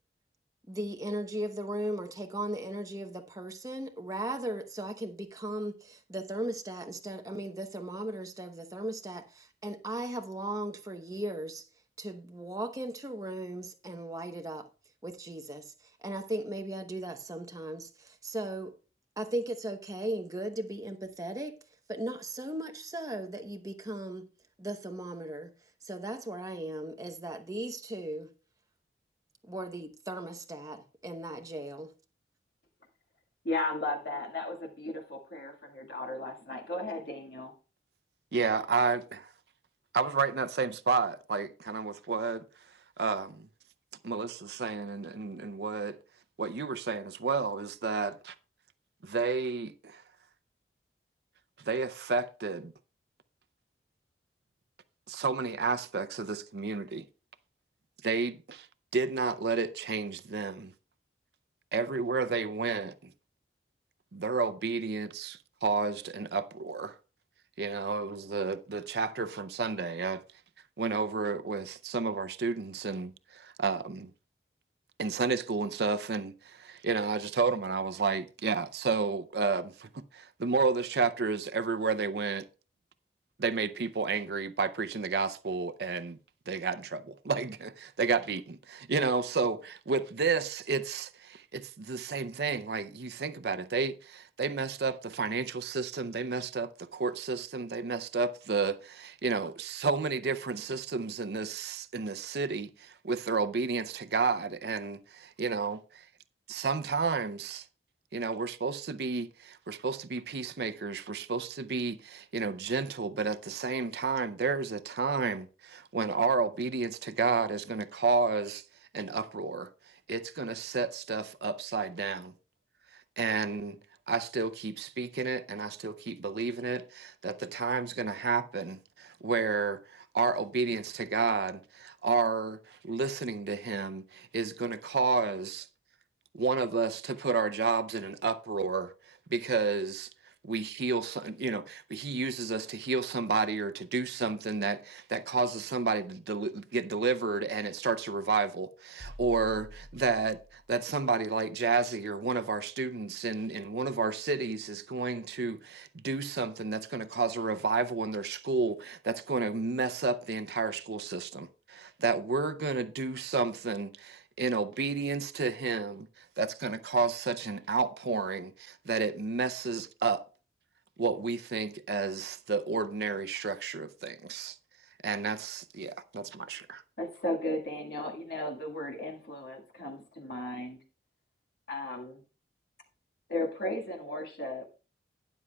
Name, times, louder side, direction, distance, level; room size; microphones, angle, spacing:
voice 1, 0.7-11.7 12.0-14.7 15.0-18.8 19.2-21.5 21.9-24.3 24.6-25.5 25.8-28.3 29.5-31.9, right 1 dB, 20° right, 0.9 m, -37 dB
voice 2, 33.4-37.5 177.0-180.8 181.7-182.2 183.3-184.7, left 1 dB, 60° left, 1.7 m, -35 dB
voice 3, 38.3-39.3 39.9-42.4 43.0-43.4 44.0-46.0 46.4-48.3 49.0-50.0 51.7-52.7 55.1-57.1 58.0-58.7 58.9-60.7 61.7-63.1 64.1-66.9 67.6-70.2 70.8-74.1 75.0-82.5 83.4-86.2 86.5-105.8 106.5-107.6 108.1-118.6 118.9-119.7 120.1-122.3 123.2-123.8 124.1-135.7 136.3-138.9 139.3-140.1 140.5-166.1 166.4-170.2 171.0-174.6 175.0-176.8, right 4 dB, 70° right, 0.6 m, -31 dB
sound 1, 149.0-150.8, equal, 5° left, 0.4 m, -48 dB
12.5 x 9.8 x 2.3 m
head